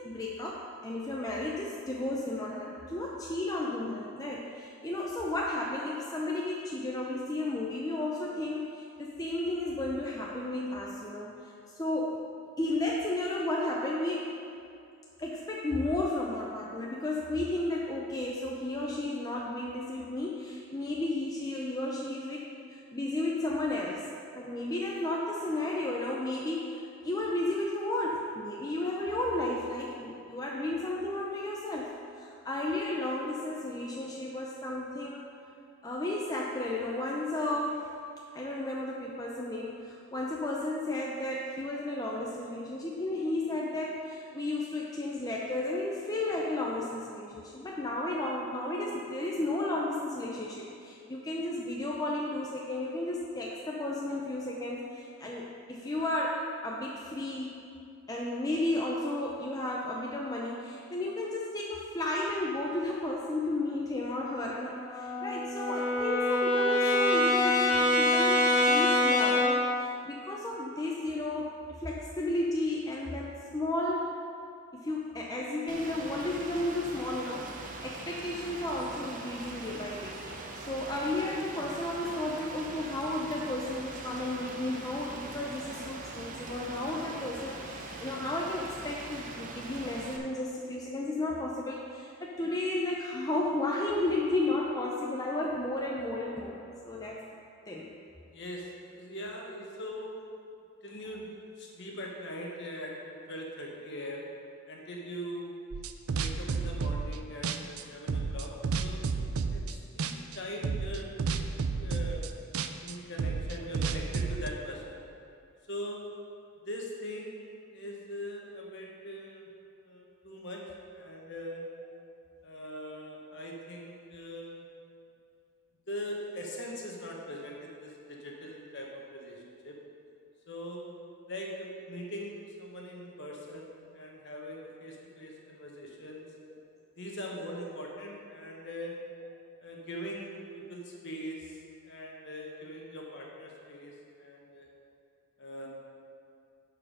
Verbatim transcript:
break up, and if you're married, just divorce him or her. Do not cheat on him, right? You know, so what happened if somebody gets cheated or we see a movie, we also think the same thing is going to happen with us, you know. So in that scenario, what happened, we expect more from our partner because we think that, okay, so he or she is not doing this with me, maybe he, she, he or she is with, busy with someone else. But maybe that's not the scenario, you know. Maybe you are busy with your work, maybe you have your own life, like you are doing something onto yourself. Earlier, long distance relationship was something uh, very sacred, you know. Once uh, I don't remember the person's name. Once a person said that he was in a long distance relationship, and he said that we used to exchange letters and it felt like a long distance relationship. But now nowadays there is no long distance relationship. You can just video call in two seconds, you can just text the person in few seconds, and if you are a bit free and maybe also you have a bit of money, then you can just take a flight and go to the person to meet him or her. Right? So things are flexibility and that small, if you, as you can know, what is becoming the small, you know, expectations are also increasing day by day. So earlier the person always thought that, okay, how would the person come and meet me, how, because this is so expensive, or how would the person, you know, how I can expect to give me message in just a few seconds is not possible. But today is like, how, why would it be not possible? I work more and more and more. So that's the thing. Yes, yeah. So till you sleep at night at twelve thirty a m until you wake up in the morning at eleven o'clock. So it's each time you're uh, in connection, you're connected to that person. So this thing is uh, a bit uh, uh, too much, and uh, uh, I think. Uh, the essence is not present in this digital type of relationship. So, like meeting someone in person and having face to face conversations, these are more important, and uh, uh, giving people space and uh, giving your partner space and uh, uh,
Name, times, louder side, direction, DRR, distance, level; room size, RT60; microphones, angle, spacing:
voice 1, 0.0-12.2 12.6-14.3 15.2-35.2 35.8-37.9 38.3-57.7 58.1-74.2 74.7-97.2 97.7-97.9, left 2 dB, 15° left, -3 dB, 0.5 m, -33 dB
Brass instrument, 64.2-69.7, left 1 dB, 85° left, 1.3 m, -26 dB
Rain, 75.7-90.2, right 2 dB, 35° right, 0.7 m, -42 dB
voice 2, 98.3-100.2 100.8-104.3 104.7-105.5 106.0-108.5 108.8-109.0 109.5-111.1 111.8-112.3 112.8-115.0 115.7-116.0 116.6-119.5 119.8-120.6 120.9-121.6 122.4-124.6 125.9-129.8 130.5-130.8 131.3-136.3 137.0-139.0 139.6-144.7 145.4-145.7, equal, 50° left, -1 dB, 1.3 m, -41 dB
sound 1, 105.7-107.2 107.4-109.7 110.0-110.4 110.6-114.5, right 4 dB, 75° right, 0.5 m, -31 dB
11.5 x 4.8 x 4.9 m, 2.4 s
head